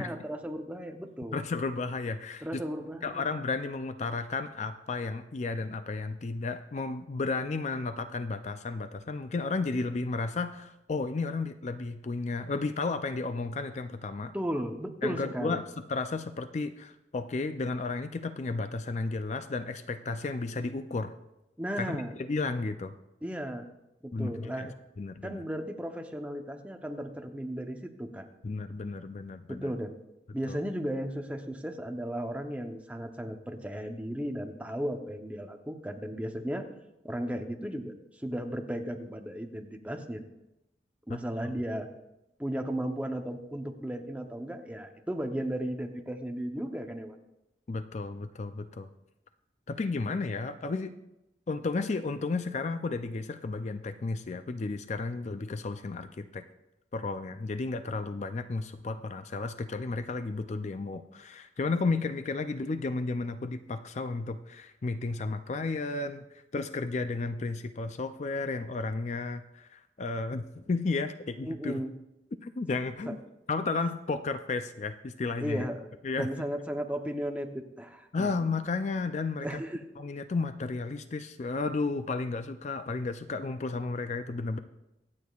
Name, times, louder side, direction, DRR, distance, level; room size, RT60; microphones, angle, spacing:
voice 1, 0.0-1.4 2.4-3.3 14.3-15.6 21.6-22.1 23.2-23.7 24.0-24.7 25.2-28.3 29.5-30.0 30.3-36.7 37.0-40.2 41.1-41.9 42.4-47.2 71.4-71.9 73.1-73.2 75.4-75.9 76.1-78.3 79.4-79.8, equal, 10° right, 4 dB, 0.8 m, -35 dB
voice 2, 1.3-2.6 3.0-14.3 15.0-21.1 21.8-22.9 24.1-25.4 28.4-29.7 30.5-30.6 41.1-41.5 47.7-48.9 49.7-51.0 51.5-56.4 56.9-71.8 72.4-73.2 73.5-75.7 76.0-76.3 78.1-79.5 80.0-84.6, left 3 dB, 40° left, 10 dB, 0.4 m, -33 dB
24.5 x 8.6 x 2.4 m, 0.91 s
head